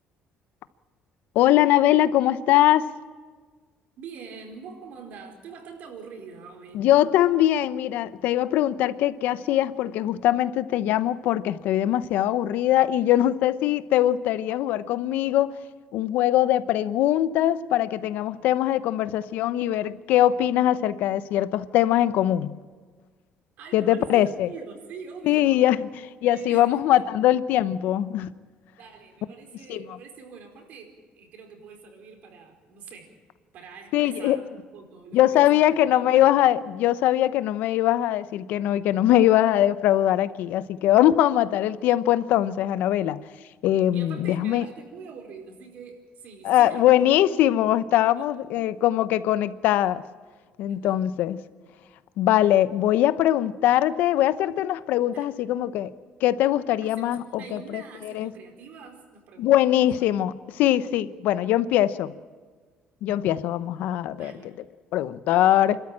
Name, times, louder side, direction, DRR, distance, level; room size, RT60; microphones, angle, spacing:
voice 1, 1.3-2.8 6.7-15.5 15.9-22.6 23.7-24.5 25.2-28.3 29.7-29.8 33.9-34.4 35.1-43.2 43.6-44.6 46.4-50.0 50.6-51.4 52.2-55.9 56.2-58.3 59.4-62.1 63.0-64.3 64.9-65.8, left 13 dB, 75° left, 15 dB, 0.9 m, -22 dB
voice 2, 4.0-7.0 23.6-25.6 26.2-27.1 28.8-33.1 33.5-36.3 43.9-47.1 48.2-48.3 50.8-51.1 55.1-55.3 56.8-60.0 64.1-64.6, right 5 dB, 60° right, 4 dB, 4.6 m, -44 dB
28.0 x 13.0 x 9.0 m, 1.5 s
cardioid pair, 150°, 3 cm